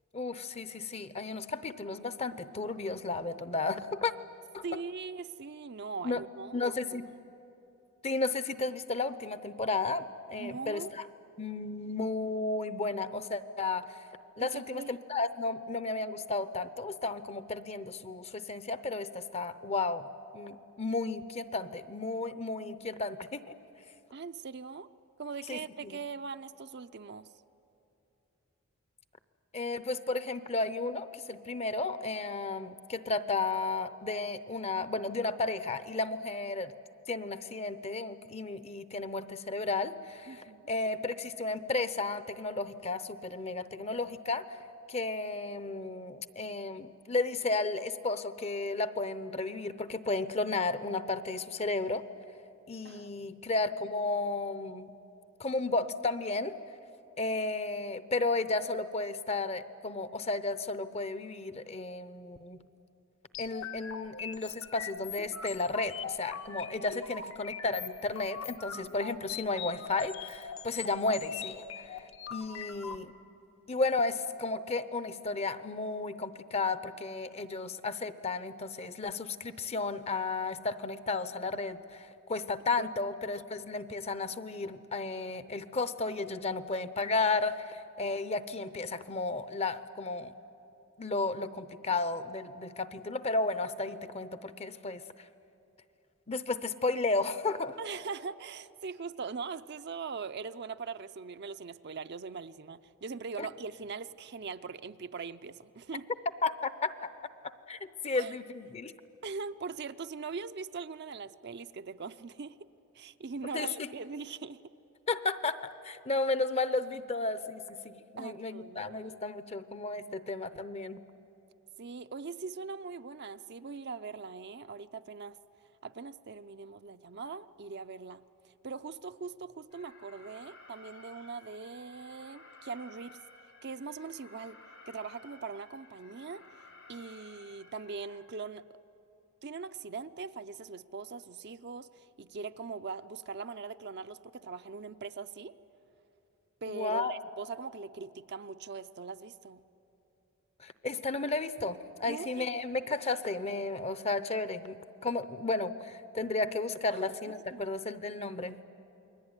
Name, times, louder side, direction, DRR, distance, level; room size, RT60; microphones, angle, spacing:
voice 1, 0.1-4.1 4.5-4.6 6.0-6.2 6.5-7.0 8.0-11.0 11.4-14.0 14.4-20.1 20.3-23.5 25.5-26.0 29.5-36.7 37.1-44.5 44.9-52.0 52.7-54.9 55.4-56.6 57.2-62.6 63.4-73.1 73.7-90.3 91.0-95.0 96.3-97.8 103.4-103.5 106.4-107.0 107.4-108.9 113.5-113.7 115.1-121.0 146.7-147.1 150.6-158.6, left 3 dB, 30° left, 13 dB, 0.7 m, -33 dB
voice 2, 4.6-6.6 6.9-7.3 10.4-10.9 14.4-14.9 24.1-24.9 25.2-27.3 40.3-40.7 52.8-53.1 66.8-66.9 82.8-82.9 97.8-106.1 108.1-108.3 109.2-112.6 112.9-114.6 118.2-119.2 121.8-125.4 125.8-128.2 128.6-133.2 133.6-134.6 134.9-136.4 136.9-138.6 139.4-145.5 146.6-149.6 152.1-152.5 156.9-157.0 157.5-157.8, right 5 dB, 50° right, 10 dB, 0.6 m, -41 dB
sound 1, 63.3-73.0, left 7 dB, 70° left, 1.2 m, -42 dB
Alarm, 129.7-138.2, left 2 dB, 90° left, 6.3 m, -55 dB
28.5 x 21.5 x 9.7 m, 3.0 s
head